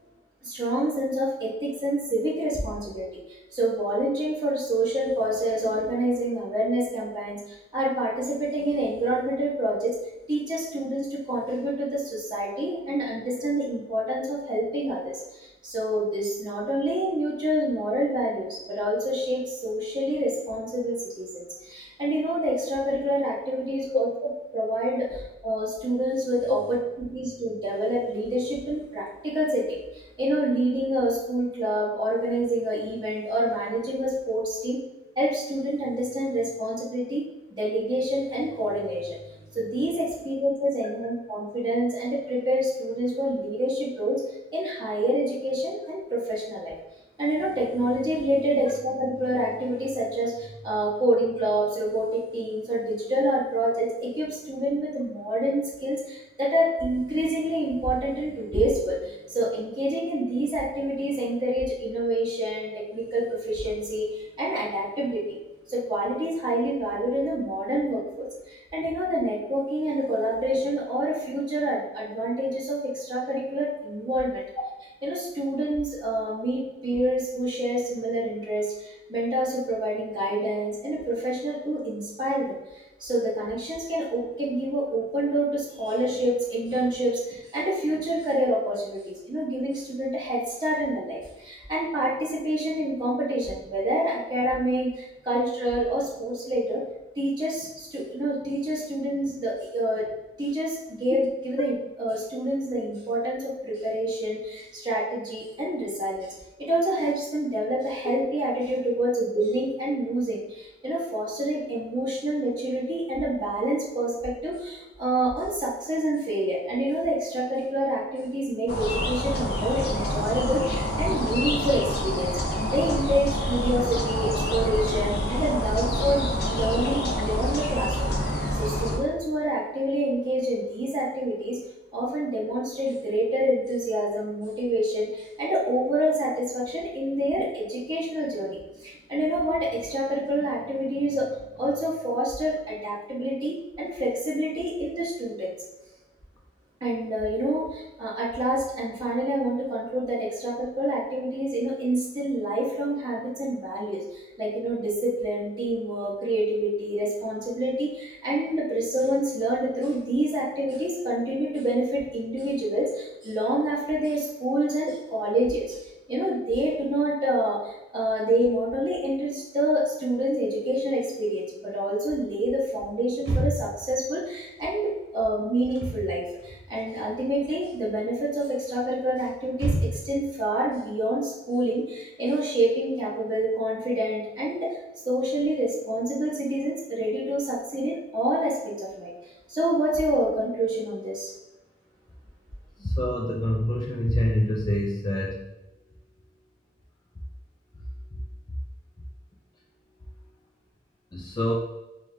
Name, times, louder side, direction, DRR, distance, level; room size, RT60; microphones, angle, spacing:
voice 1, 0.4-10.0 10.3-24.1 24.5-34.8 35.1-37.2 37.5-44.2 44.5-46.8 47.2-65.4 65.7-74.4 75.0-96.9 97.1-100.1 100.4-101.7 102.0-122.3 122.6-131.6 131.9-145.5 146.8-184.8 185.0-191.3, right 1 dB, 25° right, -8 dB, 1.3 m, -27 dB
sound 1, 118.7-129.0, equal, 60° left, 0.6 m, -27 dB
sound 2, 173.2-173.8 175.6-176.1 176.4-177.3 177.6-178.0 178.7-180.2, right 1 dB, 65° right, 1.1 m, -28 dB
voice 2, 192.8-195.5 201.1-201.5, equal, 25° left, -1 dB, 0.3 m, -26 dB
4.7 x 2.2 x 3.3 m, 1.0 s
head